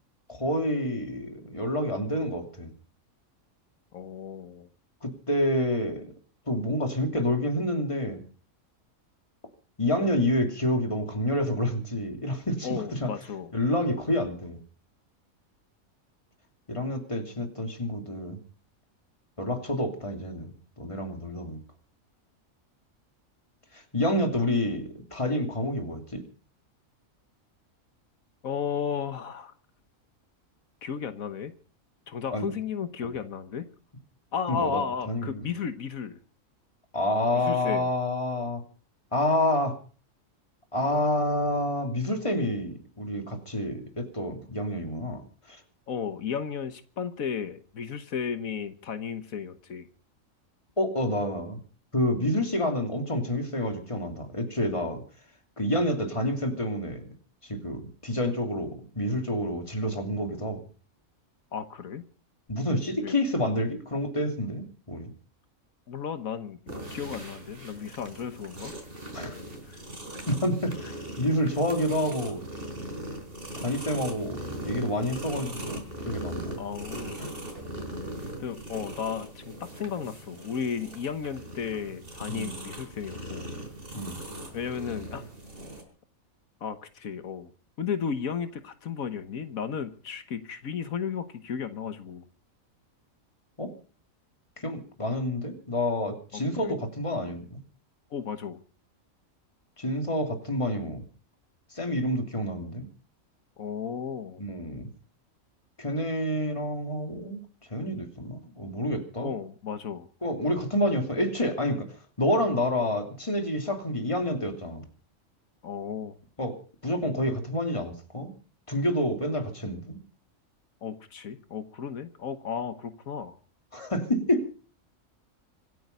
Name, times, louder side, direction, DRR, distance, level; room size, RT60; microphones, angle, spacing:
voice 1, 0.3-2.7 5.0-6.1 6.5-8.2 9.8-12.7 13.0-13.1 13.5-14.6 16.7-18.4 19.4-21.6 23.7-26.2 32.3-32.5 34.5-34.8 35.1-35.3 36.9-38.6 39.1-39.8 40.7-45.2 45.5-45.6 50.8-51.6 51.9-55.0 55.6-57.1 57.4-60.6 62.5-65.1 69.1-69.4 70.3-72.4 73.6-75.8 76.1-76.5 77.2-77.3 82.3-82.5 83.9-84.2 93.6-93.7 94.6-97.6 99.8-101.0 101.7-102.9 104.4-104.9 105.8-107.4 107.7-109.3 110.2-111.9 112.2-114.8 116.4-116.6 116.8-118.3 118.7-120.0 123.7-124.5, left 1 dB, 20° left, 5 dB, 2.8 m, -28 dB
voice 2, 3.9-4.7 12.6-13.5 28.4-29.5 30.8-31.5 32.1-33.6 34.3-36.2 37.3-37.9 45.9-49.9 61.5-62.0 63.0-63.2 65.9-68.7 69.6-69.9 76.6-77.2 78.4-83.5 84.5-85.2 86.6-87.5 87.8-92.2 96.6-96.8 98.1-98.6 103.6-104.4 109.2-110.1 115.6-116.1 120.8-123.3, left 7 dB, 80° left, 10 dB, 1.6 m, -34 dB
sound 1, 66.7-85.8, right 1 dB, 40° right, 4.3 m, -40 dB
25.5 x 9.4 x 5.5 m, 0.40 s
omnidirectional pair, 1.4 m